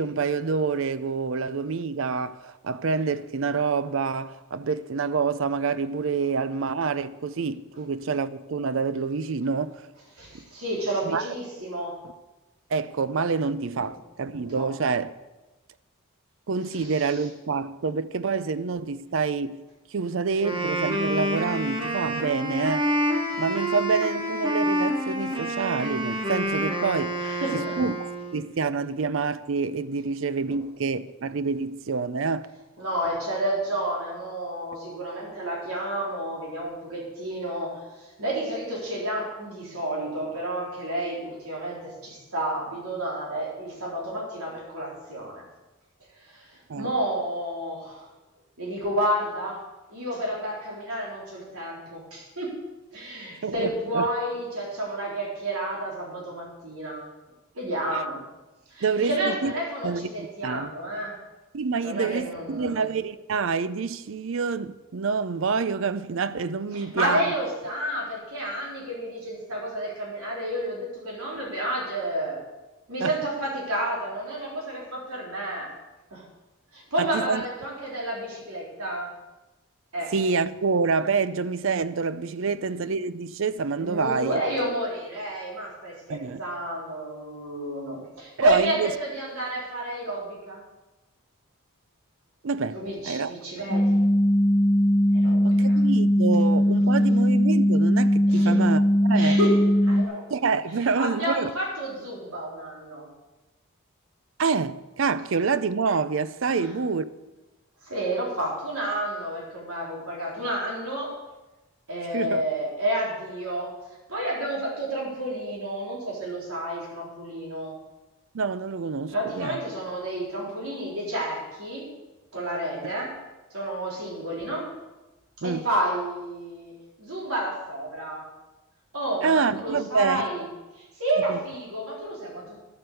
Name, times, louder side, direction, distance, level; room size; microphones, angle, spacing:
voice 1, 0.0-9.7 10.3-10.4 11.1-11.2 12.7-15.1 16.5-19.6 19.9-22.9 23.4-27.2 27.8-32.5 46.7-46.9 53.4-54.1 57.9-58.0 58.8-59.5 59.8-60.7 61.5-67.3 73.0-73.1 77.0-77.4 80.1-84.4 86.1-86.4 88.4-88.9 92.4-92.8 93.0-93.3 95.4-99.4 100.3-101.5 104.4-107.1 112.1-112.4 118.3-119.6 125.4-125.6 129.2-130.2 131.3-131.4, right 5 dB, 65° right, 0.5 m, -27 dB
voice 2, 10.1-12.0 13.7-13.9 14.4-14.7 16.7-17.2 27.2-27.8 30.5-30.6 32.8-45.4 46.2-48.1 48.6-49.6 49.9-52.6 52.9-57.1 57.5-58.2 58.7-61.2 61.8-62.8 66.7-72.4 72.9-75.7 76.1-76.3 76.7-79.1 79.9-80.1 82.4-82.6 83.8-90.6 92.7-94.0 95.1-95.8 98.3-98.6 99.1-100.3 100.8-103.1 106.5-106.7 107.8-111.2 111.9-113.8 114.1-117.8 119.1-121.9 122.3-123.2 123.5-124.7 125.4-126.7 127.0-128.2 128.9-130.4 130.8-132.6, right 1 dB, 85° right, 4.1 m, -30 dB
Wind instrument woodwind instrument, 20.3-28.5, equal, 20° right, 1.2 m, -28 dB
sound 1, 93.7-100.0, equal, 15° left, 0.8 m, -20 dB
11.5 x 7.8 x 6.9 m
head